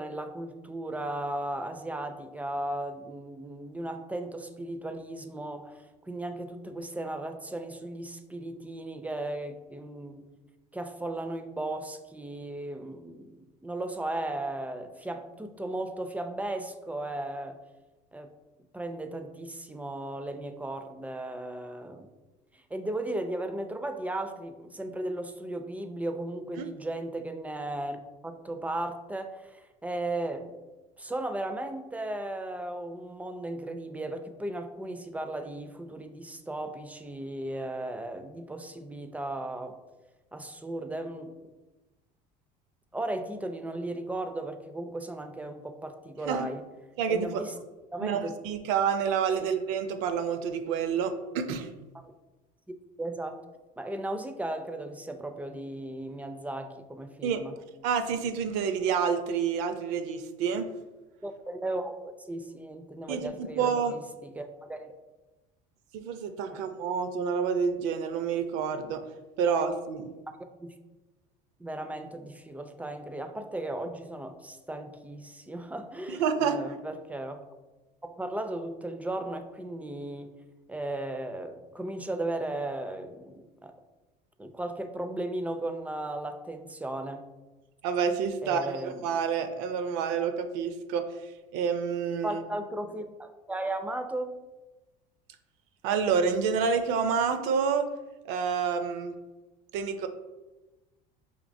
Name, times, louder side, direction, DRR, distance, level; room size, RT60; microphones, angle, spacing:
voice 1, 0.0-10.2 10.7-17.6 18.1-18.3 18.7-22.1 22.5-30.5 31.0-39.8 40.3-41.5 42.9-46.6 47.1-47.5 47.9-48.3 52.0-52.1 53.0-53.4 53.8-57.6 61.2-64.9 66.5-66.7 69.5-69.6 70.6-70.7 71.6-77.4 78.0-80.3 80.7-83.7 84.4-87.2 88.4-89.1 92.2-94.4, right 1 dB, 5° right, 7 dB, 0.3 m, -36 dB
voice 2, 47.0-47.5 48.0-51.7 57.2-57.4 57.8-60.7 63.1-64.0 65.9-69.0 69.4-70.1 76.1-76.6 87.8-91.1 91.5-92.4 95.8-97.9 98.3-99.1 99.7-100.1, right 6 dB, 70° right, 8 dB, 0.5 m, -28 dB
5.1 x 2.7 x 2.6 m, 1.1 s
supercardioid pair, 90°, 21 cm